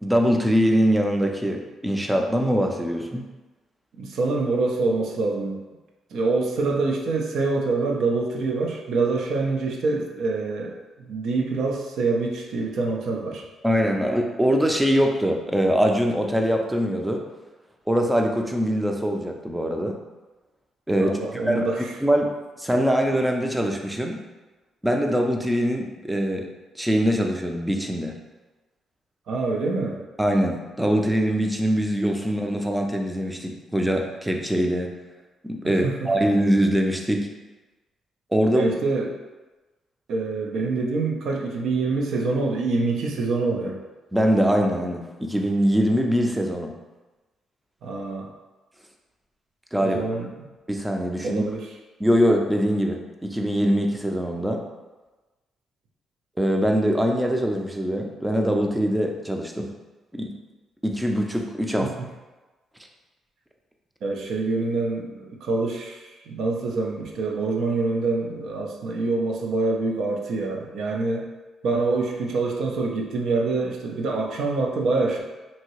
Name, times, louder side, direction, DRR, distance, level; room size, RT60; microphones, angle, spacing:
voice 1, 0.0-3.3 13.6-17.2 17.9-20.0 20.9-21.7 22.0-22.3 22.6-24.2 24.8-26.5 26.8-28.1 30.2-34.9 35.4-37.3 38.3-38.7 44.1-46.7 49.7-50.0 50.7-51.4 52.0-54.6 56.4-59.7 60.1-60.3 60.8-61.9, equal, 5° right, 2 dB, 0.4 m, -23 dB
voice 2, 4.0-5.6 6.1-13.5 21.0-21.9 29.3-30.0 35.6-36.1 38.5-39.2 40.1-43.8 47.8-48.3 49.8-50.5 51.2-51.7 61.8-61.9 64.0-71.3 71.6-75.2, right 3 dB, 70° right, 1 dB, 0.5 m, -26 dB
2.7 x 2.7 x 3.0 m, 1.2 s
cardioid pair, 90°, 0 cm